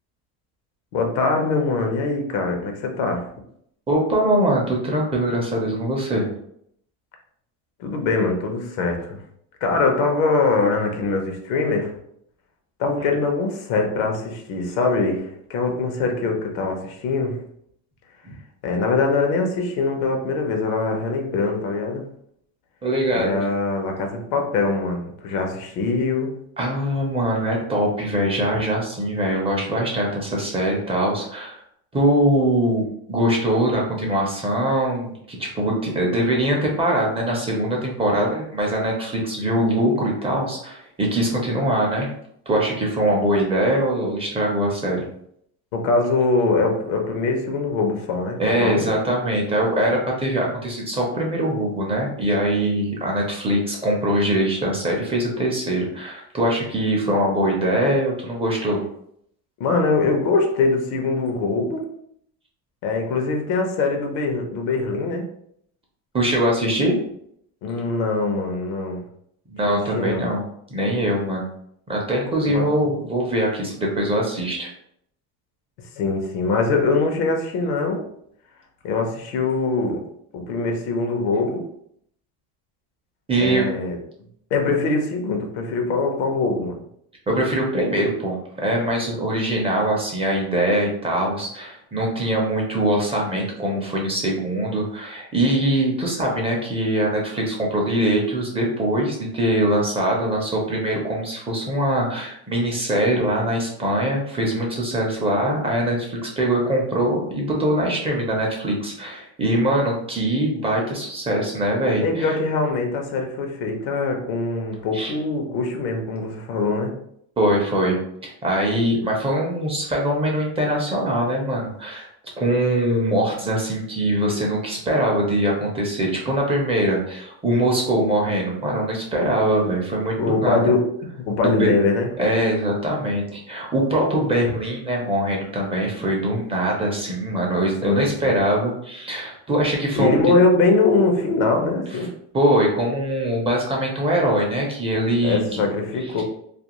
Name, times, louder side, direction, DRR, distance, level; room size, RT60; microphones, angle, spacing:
voice 1, 0.9-3.2 7.8-9.2 9.6-11.9 12.8-17.4 18.6-22.0 23.1-26.3 45.7-48.9 59.6-61.9 62.8-65.3 67.6-69.0 69.6-70.3 72.5-72.7 76.0-78.0 78.8-80.0 80.3-81.6 83.4-84.0 84.5-86.8 112.0-116.9 130.2-130.9 131.2-132.1 137.8-138.3 140.0-142.1 145.2-146.2, left 3 dB, 85° left, 4 dB, 0.7 m, -22 dB
voice 2, 3.9-6.3 13.0-13.1 18.2-18.4 22.8-23.4 26.6-31.6 31.9-42.1 42.5-45.0 48.4-58.8 66.1-67.0 69.5-70.4 70.7-71.5 71.9-74.7 83.3-83.7 87.3-112.4 114.9-115.2 117.4-118.0 118.2-122.1 122.4-130.6 131.4-131.7 132.2-140.2 142.3-145.6, right 1 dB, 15° right, -2 dB, 0.4 m, -22 dB
2.4 x 2.3 x 2.9 m, 0.70 s
cardioid pair, 135°, 40 cm